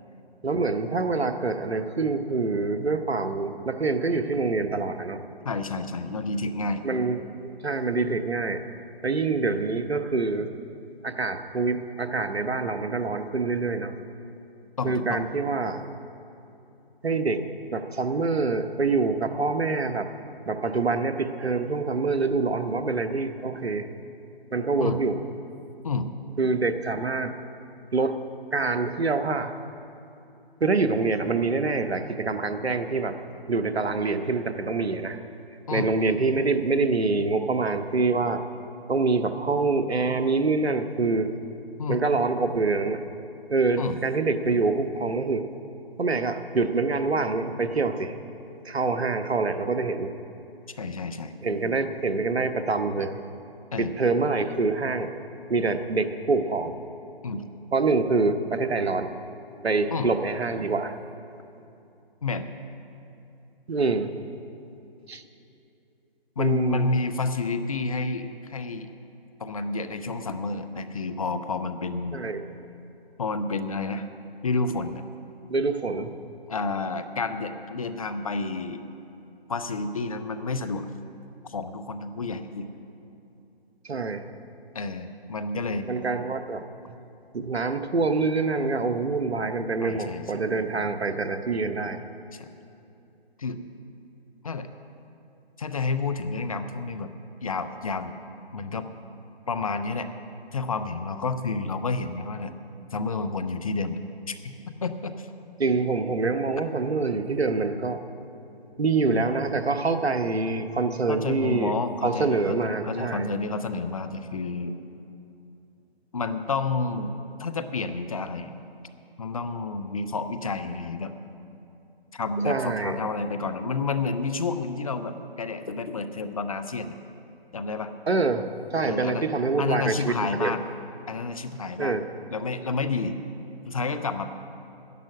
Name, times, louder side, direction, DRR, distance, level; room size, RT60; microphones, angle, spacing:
voice 1, 0.4-5.2 6.8-8.6 9.0-10.5 11.0-13.9 14.8-15.8 17.0-17.4 17.7-20.1 20.5-23.9 24.5-25.2 26.4-27.3 27.9-28.2 28.5-29.6 30.6-33.1 33.5-35.2 35.7-38.4 38.9-41.3 41.9-43.1 43.5-45.5 46.0-48.1 48.6-50.1 51.4-53.2 53.8-55.1 55.5-56.8 57.7-59.2 59.6-61.0 63.7-64.1 65.1-65.2 66.4-67.0 72.1-72.4 75.5-76.1 83.8-84.2 85.9-87.0 87.3-92.0 105.6-108.0 108.8-111.7 112.0-113.3 122.4-123.0 128.1-128.5 128.7-130.5 131.8-132.1, right 3 dB, 85° right, 9 dB, 1.0 m, -25 dB
voice 2, 5.4-6.9 14.8-15.2 24.8-25.0 25.8-26.1 35.7-35.9 41.8-42.2 43.8-44.0 50.7-51.3 53.7-53.9 57.2-57.4 59.9-60.1 62.2-62.5 66.4-68.9 69.4-72.2 73.2-74.1 74.4-75.0 76.5-78.8 79.5-80.9 81.5-82.7 84.7-85.9 89.8-90.4 92.3-92.5 93.4-93.6 94.4-94.7 95.6-97.1 97.4-98.1 98.5-98.9 99.5-100.1 100.5-102.5 102.9-104.0 104.3-105.3 111.1-112.6 112.8-114.8 116.1-117.1 117.4-118.5 119.2-121.1 122.1-127.0 127.5-127.9 128.8-129.2 129.6-130.6 131.1-132.0 132.3-133.2 133.7-134.3, left 3 dB, 35° left, 10 dB, 0.5 m, -30 dB
11.5 x 11.0 x 6.3 m, 2.8 s
figure-of-eight pair, 150°, 31 cm